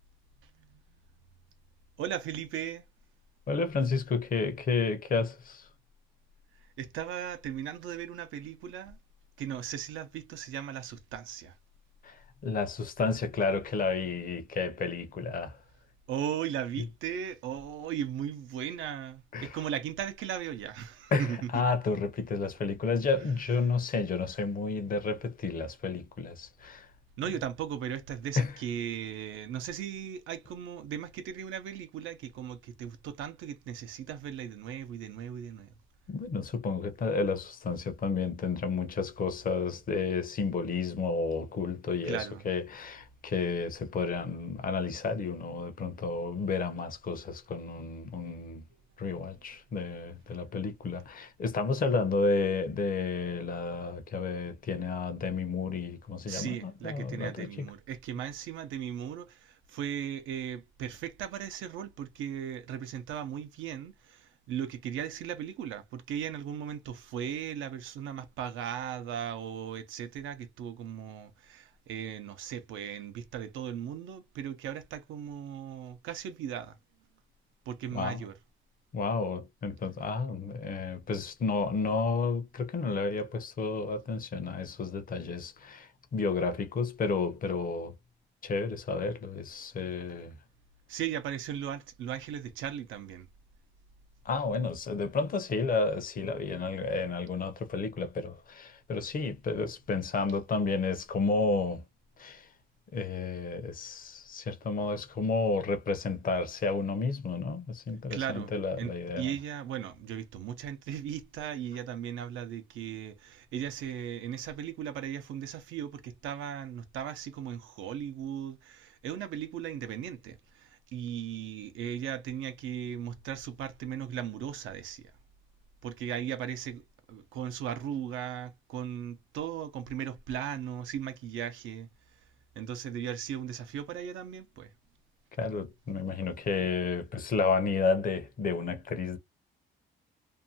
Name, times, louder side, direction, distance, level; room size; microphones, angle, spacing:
voice 1, 2.0-2.8 6.8-9.0 9.4-11.5 16.1-21.6 27.2-35.7 42.0-42.4 56.3-76.8 77.7-78.4 90.9-93.3 108.1-125.1 125.8-126.8 127.1-131.9 132.6-134.7, right 9 dB, 85° right, 0.6 m, -37 dB
voice 2, 3.5-5.7 12.0-12.2 12.4-15.6 19.3-19.5 21.1-26.9 28.4-28.5 36.1-48.6 49.0-57.7 77.9-78.2 78.9-87.9 88.4-90.4 94.2-101.8 102.2-102.5 102.9-109.3 135.4-139.2, left 4 dB, 45° left, 0.6 m, -31 dB
2.6 x 2.2 x 2.7 m
cardioid pair, 90°, 20 cm